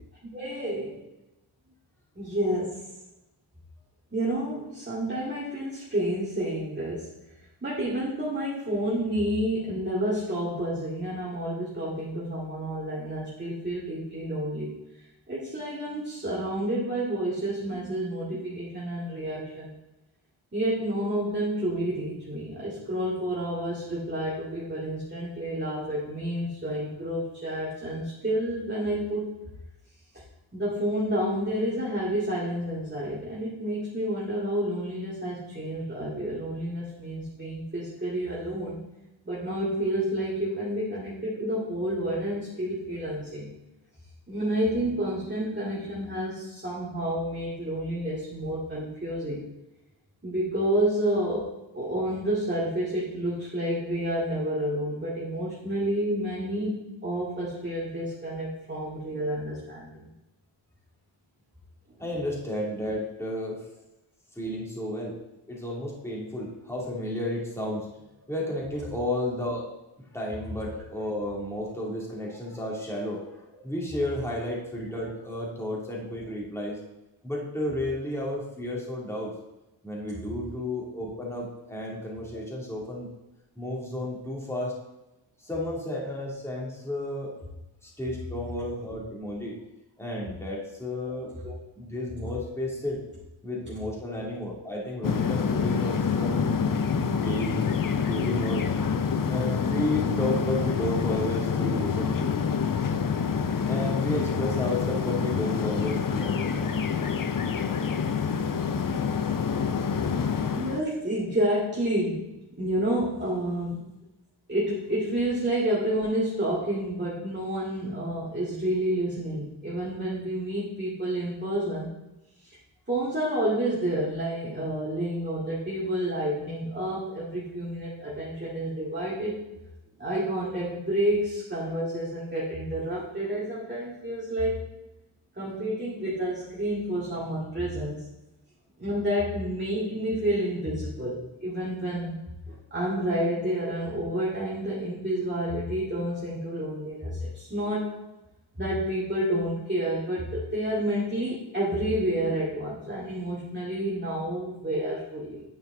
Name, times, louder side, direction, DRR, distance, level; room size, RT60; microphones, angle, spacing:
voice 1, 0.3-1.0 2.2-2.8 4.1-7.1 7.6-14.7 15.3-19.8 20.5-29.4 30.5-38.8 39.2-43.5 44.3-49.4 50.2-60.1 91.4-91.5 109.9-110.1 110.5-112.3 112.6-113.8 114.5-121.9 122.4-122.5 122.9-129.4 130.0-134.6 135.3-138.1 138.8-142.2 142.5-147.9 148.6-155.4, right 1 dB, 20° right, -7 dB, 2.3 m, -29 dB
voice 2, 62.0-63.6 64.4-65.1 65.5-67.9 68.3-69.7 70.1-73.3 73.6-76.8 77.2-79.3 79.8-83.1 83.6-84.7 85.4-87.3 87.8-89.5 90.0-91.3 91.8-93.0 93.4-96.6 97.0-97.6 98.0-98.7 99.3-102.3 103.7-106.8, left 1 dB, 5° left, -4 dB, 2.6 m, -32 dB
sound 1, 95.0-110.8, left 6 dB, 40° left, 0.6 m, -27 dB
9.5 x 5.1 x 3.8 m, 0.95 s
cardioid pair, 60°, 50 cm